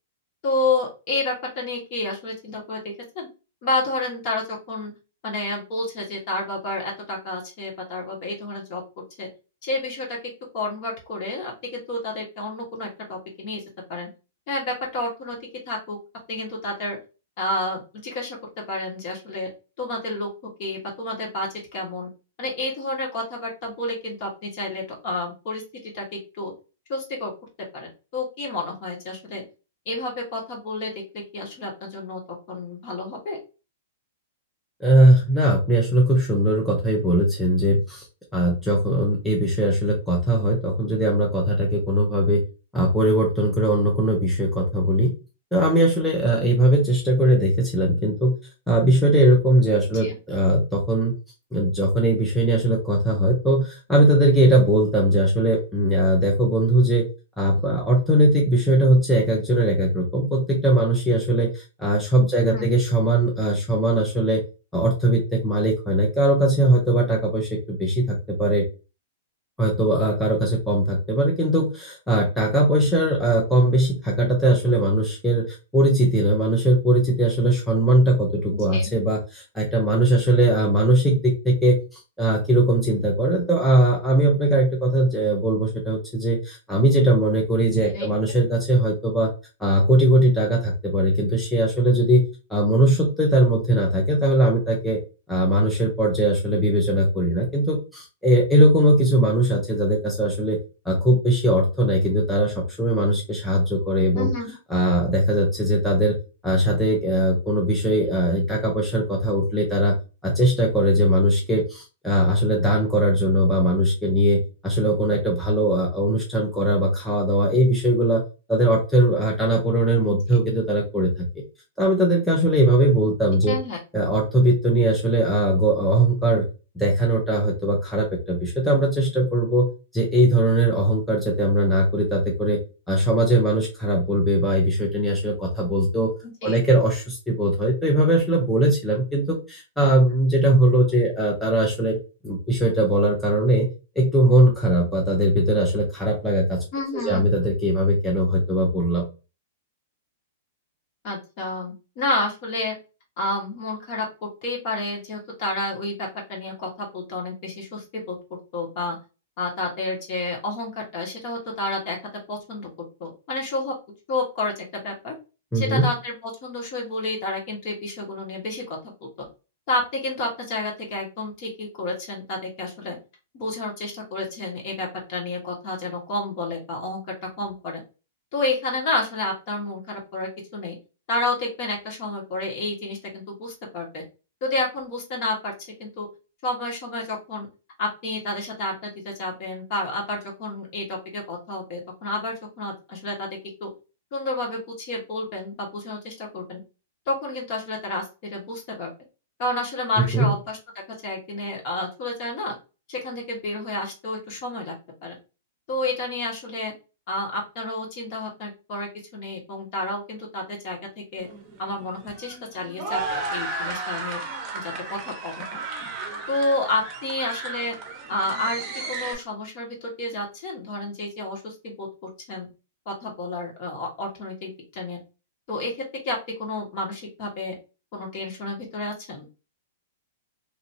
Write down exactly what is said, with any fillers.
তো এই ব্যাপারটা নিয়ে কি আসলে চিন্তা করে দেখেছেন? বা ধরেন তারা যখন মানে বলছে যে তার বাবার এত টাকা আছে বা তার বাবা এই ধরনের জব করছে, সেই বিষয়টাকে একটু কনভার্ট করে আপনি কিন্তু তাদেরকে অন্য কোনো একটা টপিক এ নিয়ে যেতে পারেন। হ্যাঁ, ব্যাপারটা অর্থনৈতিকই থাকুক। আপনি কিন্তু তাদের আ জিজ্ঞাসা করতে পারেন যে আসলে তোমাদের লক্ষ্য কি বা তোমাদের বাজেট কেমন? মানে এই ধরনের কথাবার্তা বলে কিন্তু আপনি চাইলে ট আ পরিস্থিতিটাকে একটু স্বস্তিকর করতে পারেন। তো কি মনে হয় যে আসলে এভাবে কথা বলে দেখলে কি আসলে আপনার জন্য তখন ভালো হবে? আহ না, আপনি আসলে খুব সুন্দর কথাই বলেছেন যে, আ যখন এ বিষয়ে আসলে কথা হয়, তখন যদি আমরা কথাটাকে কোনোভাবে আ পরিবর্তন করে অন্য কোনো বিষয়ে কথা বলি। তো আমি আসলে আ এইভাবে চেষ্টা করে দেখেছিলাম। কিন্তু আ বিষয়টা এরকম যে আসলে জি। আ তখন যখন এই বিষয় নিয়ে আসলে কথা হয়, তো আমি তাদেরকে এটা বলতাম যে আসলে উম আ দেখো বন্ধু যে আপ আ অর্থনৈতিক বিষয়টা হচ্ছে একেকজনের একেক রকম। প্রত্যেকটা মানুষই আসলে আ সব জায়গা হুম, থেকে সমান আ সমান আসলে অ অর্থভিত্তিক মালিক হয় না। কারো কাছে হয়তোবা টাকা-পয়সা একটু বেশি থাকতে পারে। হয়তোবা আ কারো কাছে কম থাকতে পারে। কিন্তু আ টাকা-পয়সার আ কম-বেশি থাকাটাতে আসলে মানুষের পরিচিতি নয়। মানুষের পরিচিতি আসলে সম্মানটা কতটুকু জি। আছে বা একটা মানুষ আসলে আ মানসিক দিক থেকে আ কিরকম চিন্তা করে। তো আ আমি আপনাকে আরেকটা কথা যে বলব সেটা হচ্ছে যে, আমি যেটা মনে করি যে একটা জি। মানুষের কাছে হয়তোবা আ কোটি, কোটি টাকা থাকতে পারে। কিন্তু সে আসলে যদি আ মনুষ্যত্বই তার মধ্যে না থাকে তাহলে আমি তাকে আ মানুষের পর্যায়ে আসলে বিবেচনা করি না। কিন্তু এ এরকমও কিছু মানুষ আছে যাদের কাছে আসলে আ খুব বেশি অর্থ নাই। কিন্তু তারা সবসময় মানুষকে সাহায্য করে এবং হুম, হুম। আ দেখা যাচ্ছে যে তাদের আ সাথে আ কোনো বিষয় আ টাকা-পয়সার কথা উঠলেই তারা আ চেষ্টা করে যে মানুষকে আ আসলে দান করার জন্য বা মানুষকে নিয়ে আসলে কোনো একটা ভালো আ অনুষ্ঠান করা বা খাওয়া-দাওয়া এই বিষয়গুলা তাদের অর্থের আ টানাপোড়েনের জি। মধ্যেও কিন্তু তারা করে থাকে। তো আমি তাদেরকে আসলে এভাবেই বলতাম যে, হ্যাঁ, হ্যাঁ। আ অর্থবিত্ত নিয়ে আসলে আ গ অহংকার দেখানোটা হয়তোবা খারাপ একটা বিষয়। তো আমরা চেষ্টা করব যে এই ধরনের অহংকার যাতে আমরা না করি। তাতে করে আ সমাজের মানুষ খারাপ বলবে বা এই বিষয়টা নিয়ে আসলে কথা বলতেও জি। অনেকের অস্বস্তি বোধ হয়। তো এভাবে আসলে বলেছিলাম। কিন্তু আম যেটা হলো যে আ তারা আসলে উম বিষয়টা বলার কারণে একটু মন খারাপ বা তাদের ভেতরে আসলে খারাপ লাগা কাজ হুম, করছে যে হুম। আমি তাদেরকে এভাবে কেন হয়তোবা বললাম। আচ্ছা। না আসলে আ মন খারাপ করতেই পারে। যেহেতু তারা ওই ব্যাপারটা নিয়ে কথা বলতে অনেক বেশি স্বস্তি বোধ করত বা আ তাদের যে অহংকারটা সেটা হয়তো তারা দেখাতে পছন্দ করত। মানে শো অফ শো অফ করার যে একটা ব্যাপার, হু, সেটা হু। তাদের পছন্দসই বলেই তারা কিন্তু এই বিষয়গুলো নিয়ে বেশি কথা বলত। তো আপনি কিন্তু আপনার জায়গা থেকে একদম ঠিকই করেছেন। তাদেরকে আসলে বোঝানোর চেষ্টা করেছেন এই ব্যাপারটা নিয়ে কথা যেন কম বলে বা অহংকারটা কম করে। তো এখানে না আসলে আপনার মন খারাপ করার কিছু নেই। তারাও দেখবেন একটা সময় পরে এই জিনিসটা কিন্তু বুঝতে পারবে। যদি এখন বুঝতে না পারছে কিন্তু সময়ে, সময়ে যখন আপনি তাদের সাথে আড্ডা দিতে যাবেন বা আবার যখন এই টপিকে কথা হবে, তখন আবার যখন আ আসলে তাদেরকে একটু সুন্দরভাবে বুঝিয়ে বলবেন বা বোঝানোর চেষ্টা করবেন, তখন কিন্তু আসলে তারা আস্তে ধীরে বুঝতে পারবে। কারণ আসলে হু, হু। মানুষের অভ্যাস তো দেখা যায় একদিনে আ চলে যায় না। সেখান থেকে বের হয়ে আসতেও একটু সময় লাগতে পারে। তো এটা নিয়ে আসলে আ আপনারও চিন্তা ভাবনা করার কিছু নেই এবং তারাও কিন্তু তাদের জায়গা থেকে আমার মনে হয় চেষ্টা চালিয়ে যাবে এই জিনিসটা নিয়ে যাতে কথা কম হয়। তো আপনি আসলে আ আর কি কোন সমস্যার ভিতর দিয়ে যাচ্ছেন? ধরেন যে, এই যে অস্বস্তি বোধ করছেন কথা বলার আ অ অর্থনৈতিক দিকটা নিয়ে। তো এক্ষেত্রে কি আপনি কোন মানসিকভাবে কোন টেনশন এর ভিতরে আছেন?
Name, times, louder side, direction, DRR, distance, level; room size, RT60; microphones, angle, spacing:
voice 1, 0.4-3.3 3.6-4.9 5.2-9.3 9.6-10.2 10.5-13.6 13.9-14.1 14.5-15.4 15.7-16.0 16.3-17.0 17.4-18.4 18.7-19.5 19.8-20.3 20.6-22.1 22.4-26.5 26.9-27.3 27.7-29.4 29.8-32.2 32.5-33.4 50.0-50.2 62.3-62.7 78.5-78.9 87.9-88.1 104.2-104.5 120.3-120.5 123.4-123.8 136.4-136.6 146.7-147.2 151.0-152.7 153.2-158.1 158.5-159.0 159.4-162.0 162.3-163.7 164.1-165.1 165.5-168.6 169.0-169.3 169.7-173.0 173.3-177.0 177.4-177.8 178.3-180.8 181.1-184.0 184.4-185.5 185.8-186.1 186.4-187.5 187.8-193.3 193.6-193.7 194.1-196.6 197.1-198.9 199.4-200.6 201.0-202.5 202.9-204.7 205.0-205.2 205.7-206.7 207.1-210.8 211.1-211.3 211.6-214.2 214.5-215.6 216.3-217.7 218.1-222.5 222.8-225.0 225.5-227.5 227.9-229.3, left 2 dB, 40° left, -1 dB, 1.3 m, -30 dB
voice 2, 34.8-38.1 38.3-42.4 42.7-45.1 45.5-48.3 48.7-51.1 51.5-57.1 57.4-64.4 64.7-68.7 69.6-81.8 82.2-89.3 89.6-92.2 92.5-95.0 95.3-100.6 100.9-104.3 104.7-106.2 106.4-110.0 110.2-118.2 118.5-121.4 121.8-123.6 123.9-126.4 126.8-129.6 129.9-132.6 132.9-136.1 136.4-142.0 142.2-143.7 144.0-146.6 146.9-149.0 165.5-165.9 200.1-200.3, right 1 dB, ahead, -3 dB, 0.6 m, -20 dB
sound 1, 211.2-219.1, right 3 dB, 25° right, 0.8 m, -33 dB
3.0 x 2.6 x 2.6 m, 0.31 s
hypercardioid pair, 155°, 0 cm